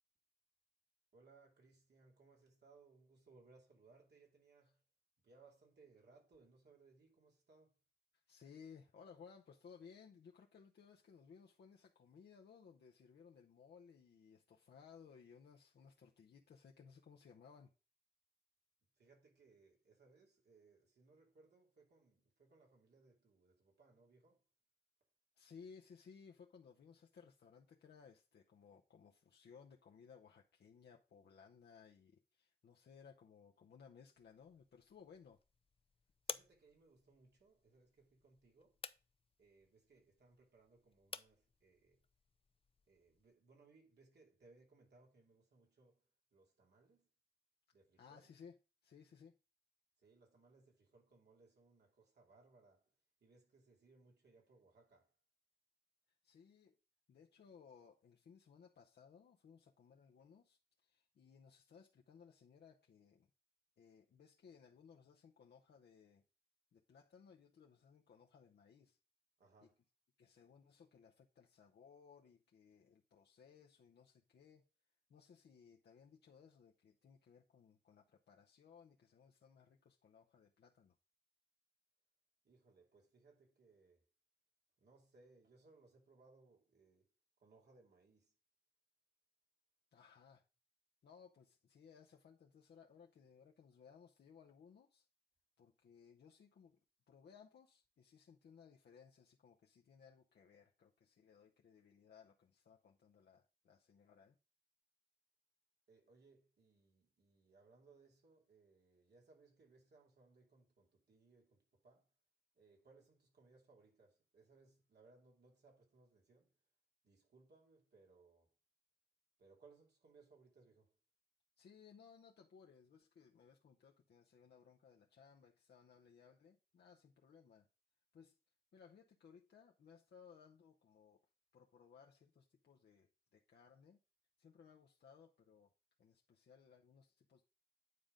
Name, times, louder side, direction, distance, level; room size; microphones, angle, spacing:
voice 1, 1.1-4.8 5.2-7.8 18.9-24.5 36.3-38.8 39.4-42.0 42.9-47.1 47.7-48.3 50.0-55.2 69.4-69.8 82.4-84.1 84.8-87.1 87.4-88.4 105.9-112.1 112.5-116.6 117.0-118.6 119.4-121.0, right 3 dB, 80° right, 2.7 m, -68 dB
voice 2, 8.1-17.7 25.4-35.4 48.0-48.6 48.8-49.4 56.1-56.8 57.1-63.3 63.8-66.2 66.7-69.0 69.6-69.7 70.2-74.7 75.1-81.0 89.9-90.5 91.0-95.1 95.6-104.4 121.6-127.7 128.1-128.4 128.7-131.2 131.5-134.0 134.4-135.7 136.0-137.4, left 6 dB, 80° left, 0.8 m, -62 dB
sound 1, 34.2-43.3, left 5 dB, 35° left, 0.5 m, -55 dB
9.4 x 3.9 x 5.0 m
cardioid pair, 70°, 17 cm